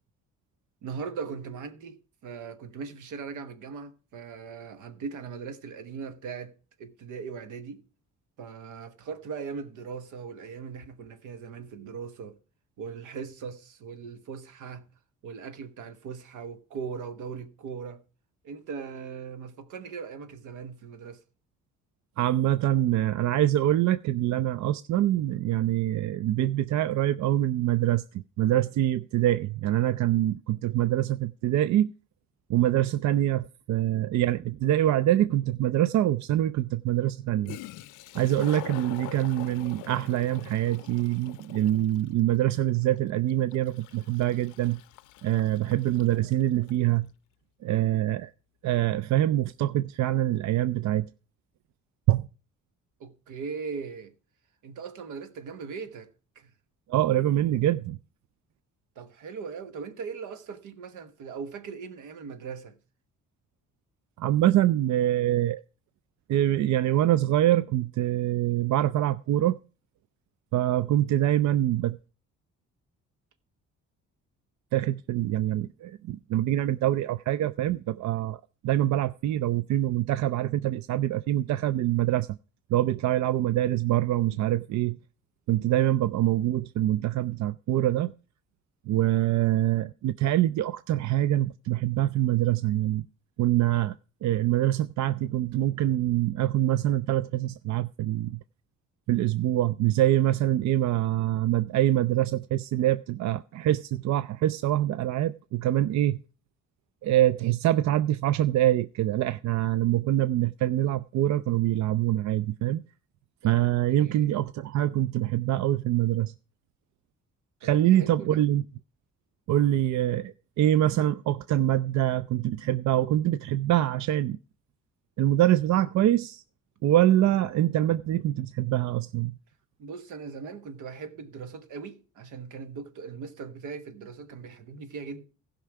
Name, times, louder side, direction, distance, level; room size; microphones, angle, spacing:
voice 1, 0.8-7.8 8.4-12.4 12.8-14.9 15.2-18.0 18.4-21.2 53.0-54.1 54.6-56.5 59.0-62.8 113.4-113.5 113.9-114.3 117.6-118.4 129.8-135.2, right 5 dB, 85° right, 1.2 m, -39 dB
voice 2, 22.2-31.9 32.5-37.6 38.1-44.8 45.2-47.1 47.6-48.3 48.6-51.1 52.1-52.3 56.9-58.0 64.2-65.6 66.3-69.6 70.5-72.0 74.7-82.3 82.7-85.0 85.5-88.1 88.9-93.0 93.4-94.0 94.2-98.4 99.1-106.2 107.0-112.8 113.4-116.3 117.6-118.6 119.5-124.4 125.2-126.4 126.8-129.3, right 13 dB, 65° right, 0.5 m, -25 dB
Toilet flush, 35.4-35.5 37.2-37.3 37.4-46.8, left 17 dB, 85° left, 0.5 m, -45 dB
15.5 x 5.8 x 4.6 m
cardioid pair, 90°, 30 cm